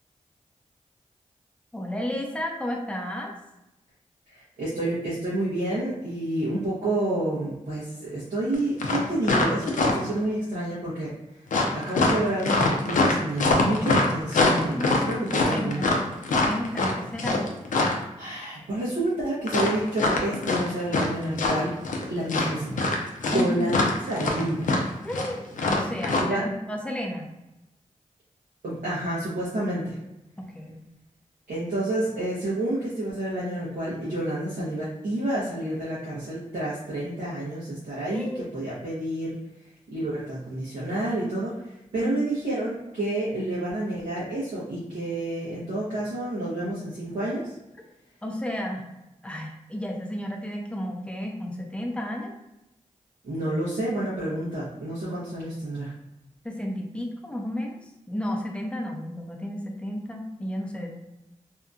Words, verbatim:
Hola Elisa, ¿cómo estás? Estoy, estoy muy bien y un poco, pues estoy, ¿qué te digo? Es una situación muy extraña porque acabo de ver algo en la película que me llamó mucho la atención y espero que estés de acuerdo. Cuéntame, cuéntame, ¿qué será? Pues resulta que se había dicho que este no será el reino en el cual la misma Donna Salida O sea, va, iba, va Selena. ajá, supuestamente. Ok. Entonces, eh, según que este iba a ser el año en el cual Yolanda Saldívar iba a salir de la cárcel tras treinta años de estar ahí, que podía pedir libertad condicional y todo, pero me dijeron que le van a negar eso y que en todo caso nos vemos en cinco años. O sea, ay, y ya esa señora tiene como que, como setenta años, No lo sé, buena pregunta, no sé cuántos años tendrá. sesenta y pico más o menos. No, setenta no, mi papá tiene setenta y ya no sé.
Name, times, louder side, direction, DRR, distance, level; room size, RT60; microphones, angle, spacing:
voice 1, 1.7-3.3 14.7-16.1 16.4-17.5 23.3-23.6 25.0-26.4 26.7-27.3 30.4-30.8 38.1-38.5 42.0-42.1 48.2-48.8 49.2-52.3 56.4-60.9, left 1 dB, 10° left, 0 dB, 0.6 m, -32 dB
voice 2, 4.3-11.1 11.7-15.8 18.2-21.7 22.1-22.9 23.2-24.8 26.2-26.4 28.6-29.9 31.5-39.4 39.9-47.5 53.2-55.9, right 1 dB, 80° right, -10 dB, 0.9 m, -29 dB
sound 1, 8.5-8.6 8.8-10.2 11.5-18.0 19.5-21.1 21.3-22.0 22.3-26.2, left 3 dB, 75° left, 0.5 m, -23 dB
2.8 x 2.3 x 2.5 m, 0.93 s
cardioid pair, 50°, 13 cm